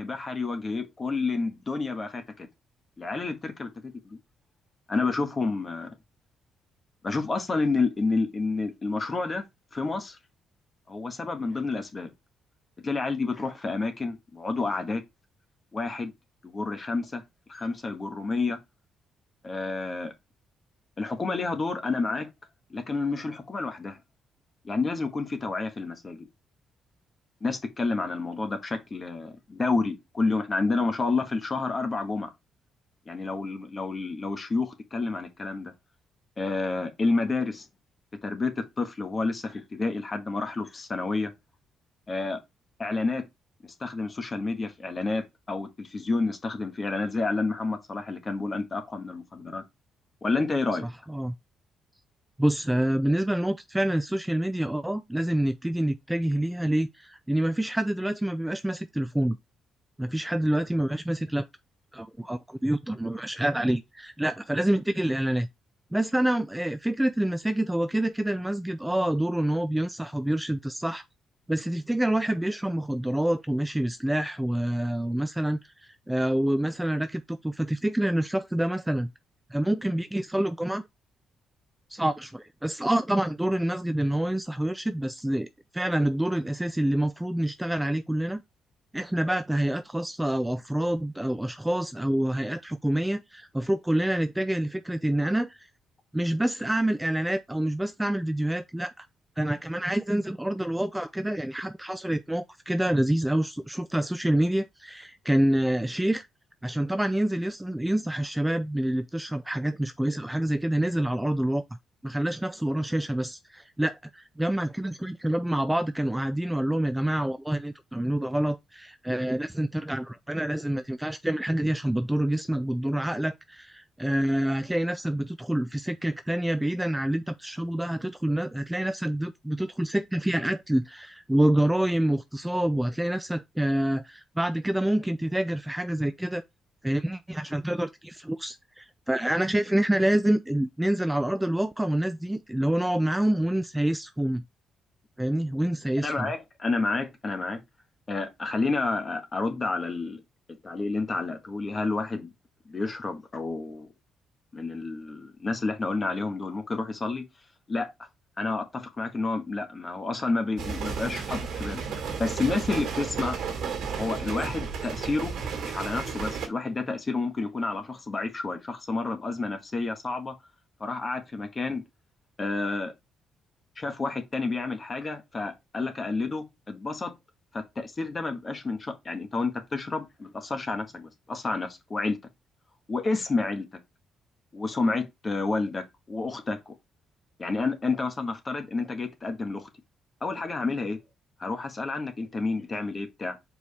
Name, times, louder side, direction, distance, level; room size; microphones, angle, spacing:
voice 1, 0.0-2.5 3.0-4.2 4.9-5.9 7.0-9.4 9.7-10.2 10.9-12.1 12.8-15.0 15.7-16.1 16.4-17.2 17.5-18.6 19.4-20.1 21.0-22.3 22.7-24.0 24.6-26.3 27.4-32.3 33.1-35.7 36.4-37.7 38.2-41.3 42.1-42.4 42.8-43.2 43.8-49.6 50.2-50.9 146.0-147.6 148.1-150.2 150.6-152.3 152.6-153.9 154.5-157.3 157.7-157.9 158.4-161.8 162.2-163.4 163.9-165.3 165.6-170.3 170.8-171.8 172.4-172.9 173.8-177.1 177.5-182.2 182.9-183.7 184.5-186.7 187.4-189.7 190.2-191.0 191.4-193.4, left 3 dB, 30° left, 1.6 m, -29 dB
voice 2, 52.4-59.4 60.0-61.4 61.9-65.5 65.9-71.0 71.5-79.1 79.5-80.8 81.9-85.5 85.7-88.4 88.9-95.7 96.1-99.1 99.4-106.3 106.6-111.6 112.0-136.4 136.8-144.4 145.2-146.3, right 1 dB, 5° right, 0.4 m, -27 dB
sound 1, 160.6-166.5, right 6 dB, 70° right, 2.0 m, -33 dB
5.2 x 4.6 x 4.2 m
cardioid pair, 90°, 0 cm